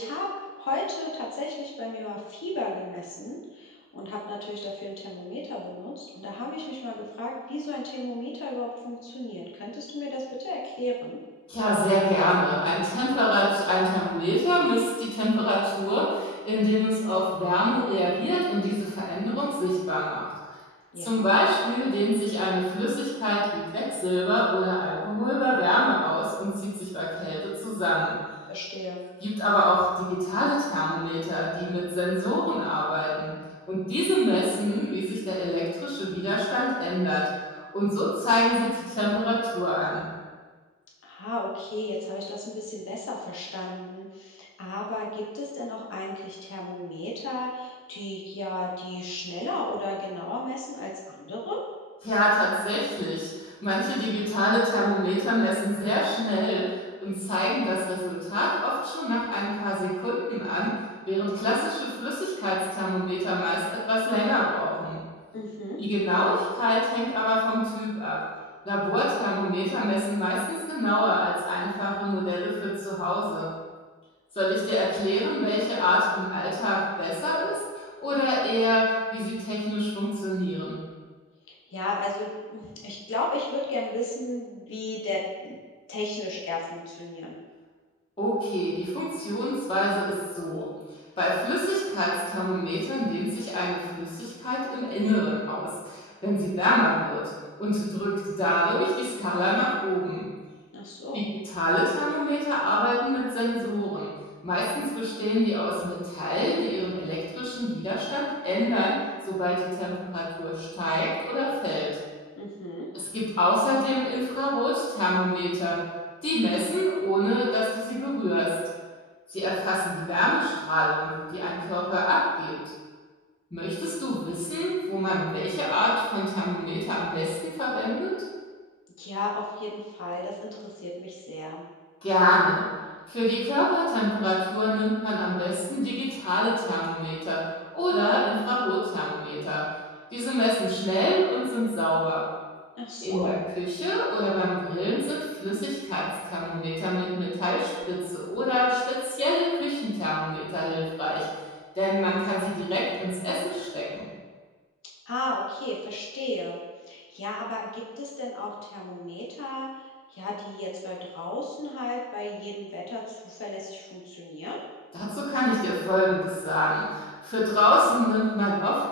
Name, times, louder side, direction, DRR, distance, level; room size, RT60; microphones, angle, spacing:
voice 1, 0.0-11.2 20.9-21.2 28.5-29.0 41.0-51.6 65.3-65.8 81.5-85.6 85.9-87.4 100.7-101.2 112.4-112.9 129.0-131.6 142.7-143.4 155.1-156.6 156.9-164.6, left 2 dB, 90° left, -2 dB, 0.5 m, -34 dB
voice 2, 11.5-20.3 21.0-28.1 29.2-33.3 33.7-37.2 37.5-40.0 52.0-60.7 61.1-65.0 65.8-68.2 68.6-73.5 74.4-80.8 88.2-90.6 91.2-97.3 97.6-100.2 101.1-104.1 104.4-108.9 109.3-111.9 113.1-115.8 116.2-118.5 119.3-122.5 123.5-128.1 132.0-132.7 133.1-139.6 140.1-142.3 143.0-151.3 151.7-154.0 164.9-168.9, left 1 dB, 30° left, -7 dB, 1.0 m, -26 dB
4.3 x 3.2 x 2.3 m, 1.4 s
head